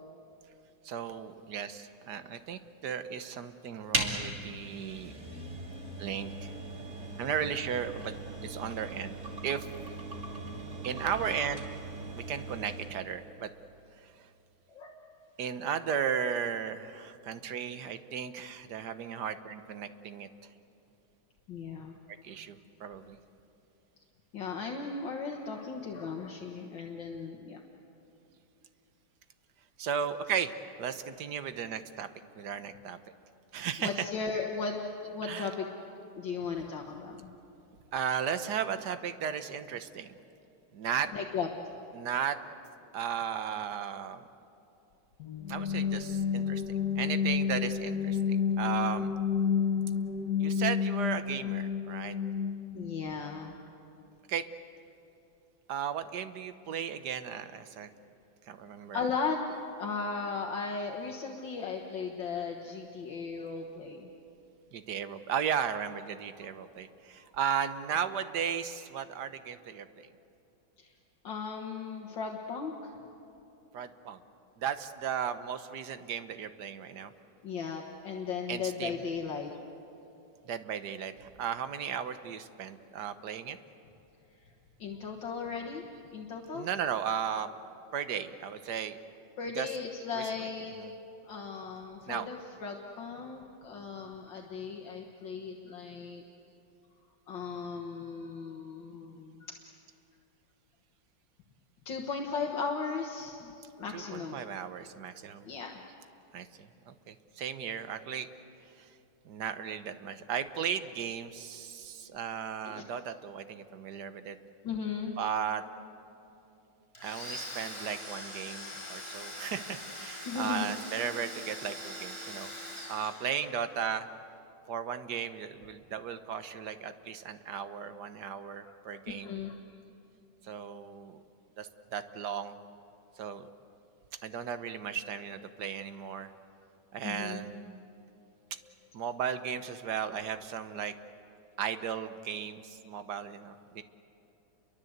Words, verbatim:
So yes, I, I think there is something wrong with the link. I'm not really sure, but it's on their end. If in our end we can connect each other, but in other country, I think they're having a hard time connecting it. Yeah. Network issue, probably. Yeah, I'm already talking to Vamshi, and then yeah. So okay, let's continue with the next topic. With our next topic. What's your what what topic do you want to talk about? Uh, let's have a topic that is interesting. Not Like what? not uh, I would say just interesting. Anything that is interesting. Um, you said you were a gamer, right? Yeah. Okay. Uh, what game do you play again? Uh, as I can't A remember. lot. Uh, I recently I played the G T A roleplay. G T A role. Oh yeah, I remember the G T A role play. Uh, nowadays, what are the games that you're playing? Um, Frogpunk. Frostpunk. That's the most recent game that you're playing right now. Yeah, and then In Dead by Steam, Daylight. Dead by Daylight. Uh, how many hours do you spend uh, playing it? In total already? In No, no, total? no. Uh, per day, I would say, Per day, just it's recently. like um for the Now, Frogpunk, um a day I play it like um two point five hours two point five maximum. hours maximum. Yeah. I see. Okay. Same here. Actually, not really that much. I played games, uh, Dota two. I think you're familiar with it, Mm-hmm. but I only spent like one game or so. uh, it's better, better to get like two games. You know, uh, playing Dota for one game that will, that will cost you like at least an hour, one hour per game. Mm-hmm. So that's that long. So I don't have really much time, you know, to play anymore. And Mm-hmm. mobile games as well. I have some like idle games, mobile, you know,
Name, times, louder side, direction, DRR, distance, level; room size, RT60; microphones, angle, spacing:
voice 1, 0.8-5.2 6.0-6.5 7.2-8.1 8.4-9.1 9.4-9.7 10.8-11.6 12.1-13.5 14.0-14.3 15.4-20.3 22.2-23.2 29.8-30.5 30.8-32.1 32.3-33.0 33.5-34.1 35.2-35.6 37.9-40.1 40.7-41.1 41.9-42.4 42.9-44.2 45.5-46.6 46.9-49.1 50.4-52.1 54.3-54.4 55.7-57.9 58.5-59.1 64.7-70.1 73.7-74.2 74.6-77.1 78.5-79.0 80.4-83.6 86.5-87.5 87.9-89.0 89.4-89.8 90.1-90.5 90.8-90.9 92.1-92.3 103.9-105.5 106.3-108.3 108.8-108.9 109.2-114.4 115.2-115.6 117.0-122.5 122.9-124.1 124.7-129.4 130.4-131.2 131.6-132.6 133.2-133.5 134.2-136.3 136.9-137.7 138.9-140.9 141.6-143.8, right 8 dB, 60° right, 11 dB, 1.5 m, -35 dB
sound 1, 3.9-13.1, right 2 dB, 35° right, 3.2 m, -39 dB
voice 2, 21.5-22.0 24.3-27.6 33.8-34.8 35.1-35.8 36.1-37.3 41.1-41.5 52.7-53.5 58.9-64.1 67.2-67.3 70.8-70.9 71.2-73.0 77.4-79.5 84.4-84.5 84.8-85.8 86.1-86.7 89.4-90.8 91.2-96.2 97.3-99.5 101.9-104.4 105.4-105.8 112.7-112.8 114.6-115.2 120.2-120.7 128.6-129.8 137.0-137.5, left 5 dB, 70° left, 1 dB, 2.1 m, -37 dB
sound 2, 45.2-53.0, left 7 dB, 50° left, 1.8 m, -30 dB
Domestic sounds home sounds, 116.9-123.7, left 1 dB, 15° left, 6.3 m, -42 dB
29.5 x 23.0 x 8.0 m, 2.9 s
omnidirectional pair, 2.2 m